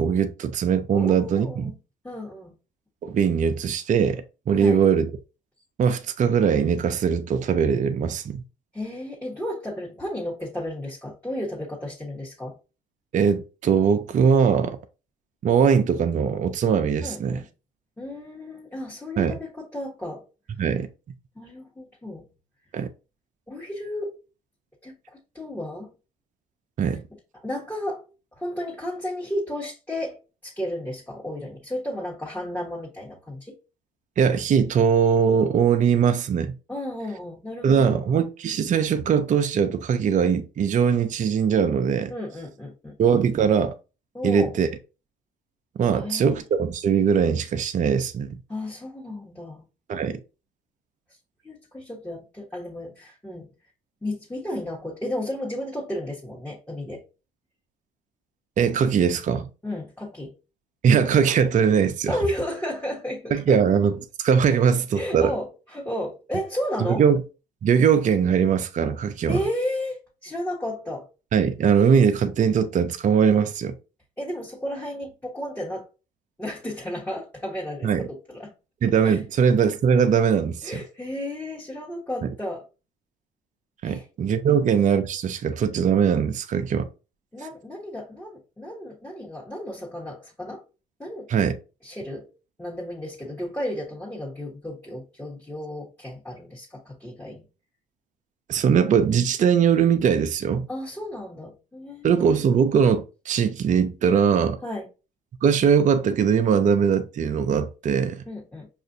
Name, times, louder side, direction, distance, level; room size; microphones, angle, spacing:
voice 1, 0.0-1.7 3.0-5.1 5.8-8.4 13.1-14.8 15.4-17.4 19.2-19.3 20.6-20.9 22.7-22.9 26.8-27.0 34.2-36.5 37.6-42.1 43.0-43.7 44.2-44.7 45.8-48.4 49.9-50.2 58.6-59.5 60.8-62.1 63.3-65.3 66.9-67.2 67.6-69.4 71.3-73.7 77.8-78.0 78.8-80.8 83.8-86.9 91.3-91.6 98.5-100.7 102.0-104.6 105.4-108.2, right 7 dB, 40° right, 0.5 m, -21 dB
voice 2, 0.9-1.7 2.0-2.5 4.5-4.8 8.7-12.6 17.0-17.4 18.0-20.3 21.3-22.3 23.5-24.2 24.8-25.9 27.4-33.6 36.7-38.0 42.1-43.0 44.1-44.6 45.9-46.4 48.5-49.7 51.4-53.5 54.0-57.0 59.6-60.4 62.1-63.6 64.5-64.6 64.9-67.0 69.3-71.1 74.2-75.9 76.4-78.5 79.0-79.2 80.6-82.6 83.8-84.1 87.3-90.6 91.0-91.3 91.8-92.3 92.6-97.4 100.7-102.3 104.6-104.9 108.3-108.7, left 1 dB, 10° left, 1.1 m, -33 dB
5.4 x 2.4 x 2.6 m
supercardioid pair, 70°, 20 cm